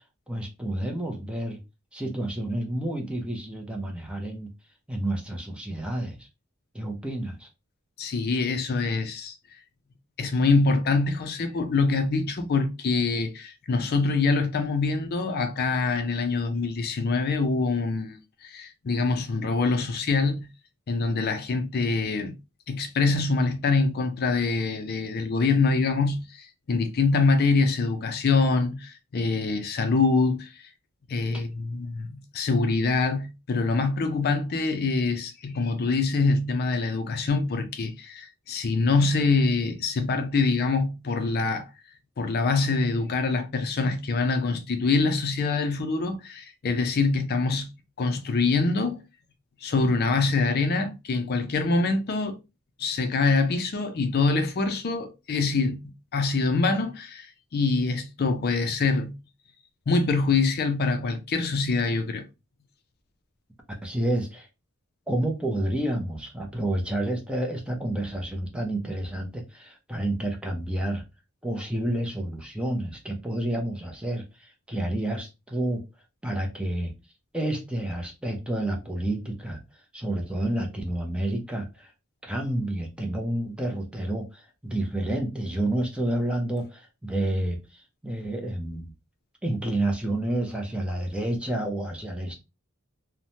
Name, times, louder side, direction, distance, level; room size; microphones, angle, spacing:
voice 1, 0.3-1.6 1.9-4.5 4.9-6.3 6.7-7.5 31.3-31.4 63.8-64.5 65.1-71.0 71.4-75.8 76.2-76.9 77.3-79.6 79.9-81.9 82.2-88.9 89.4-92.3, right 1 dB, 5° right, 0.5 m, -29 dB
voice 2, 8.0-9.3 10.2-20.5 20.9-22.3 22.7-30.7 31.1-41.7 42.2-47.7 48.0-49.0 49.6-52.4 52.8-59.1 59.9-62.2, left 3 dB, 45° left, 0.4 m, -25 dB
3.0 x 2.1 x 2.6 m
head